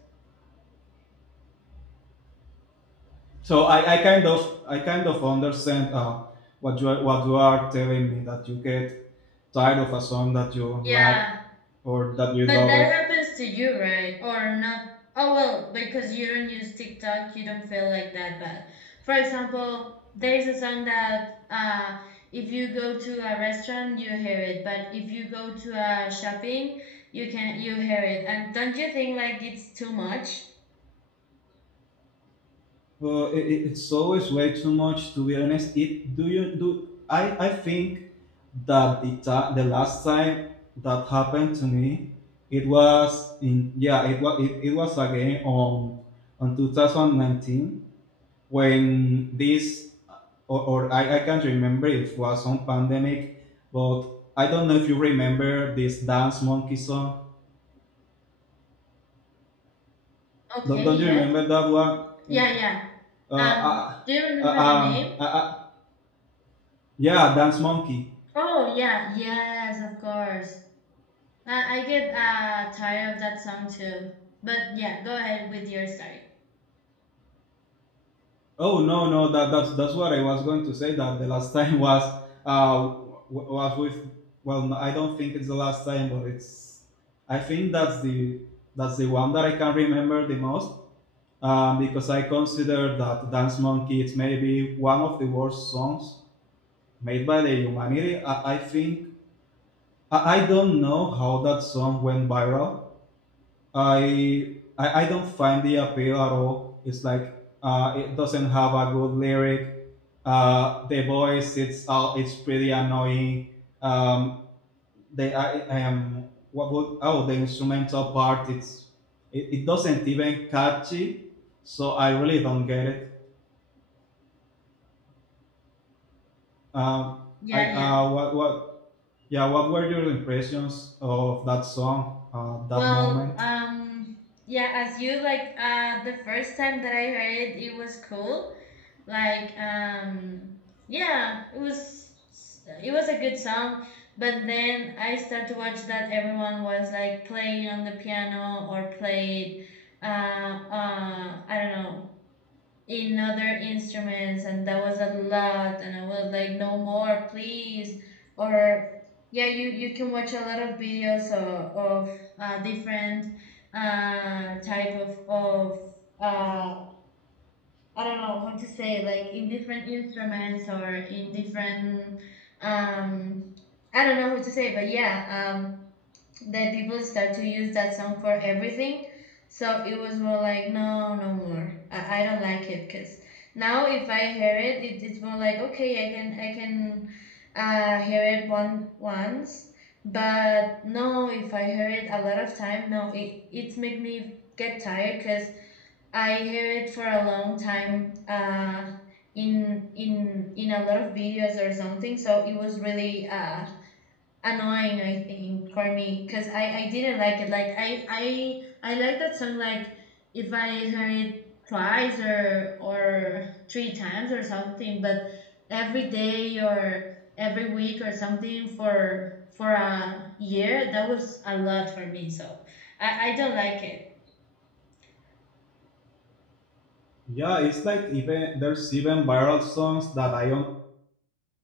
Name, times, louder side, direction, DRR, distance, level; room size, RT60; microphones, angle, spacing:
voice 1, 3.4-6.2 6.6-8.8 9.5-11.1 11.8-12.8 33.0-36.8 37.1-37.9 38.5-40.4 40.8-42.0 42.5-45.9 46.4-47.7 48.5-49.8 50.1-50.2 50.5-53.2 53.7-54.0 54.4-57.2 60.6-62.0 62.3-62.4 63.3-63.9 64.4-65.4 67.0-68.0 78.6-82.1 82.4-84.1 84.4-86.7 87.3-88.3 88.8-90.6 91.4-96.1 97.0-99.0 100.1-102.7 103.7-104.5 104.8-107.2 107.6-109.6 110.2-113.4 113.8-114.3 115.1-116.2 116.5-118.8 119.3-121.1 121.7-123.0 126.7-127.1 127.5-128.6 129.3-133.3 227.3-230.6, left 2 dB, 10° left, -2 dB, 0.5 m, -23 dB
voice 2, 10.8-11.3 12.5-14.8 15.1-19.9 20.1-21.2 21.5-30.4 60.5-61.2 62.3-62.8 63.4-63.8 64.1-65.0 68.3-70.5 71.5-74.1 74.4-76.2 127.4-128.0 132.7-134.1 134.5-138.4 139.1-140.5 140.9-142.0 142.3-152.0 152.9-158.8 159.3-165.7 166.2-166.9 168.0-173.4 173.9-175.7 176.4-194.3 194.6-195.8 196.1-198.9 199.3-203.7 204.4-208.6 208.8-209.8 210.3-211.3 211.7-217.0 217.4-219.3 219.6-224.0, left 4 dB, 25° left, 2 dB, 1.0 m, -27 dB
3.6 x 3.0 x 4.1 m, 0.70 s
hypercardioid pair, 120°, 7 cm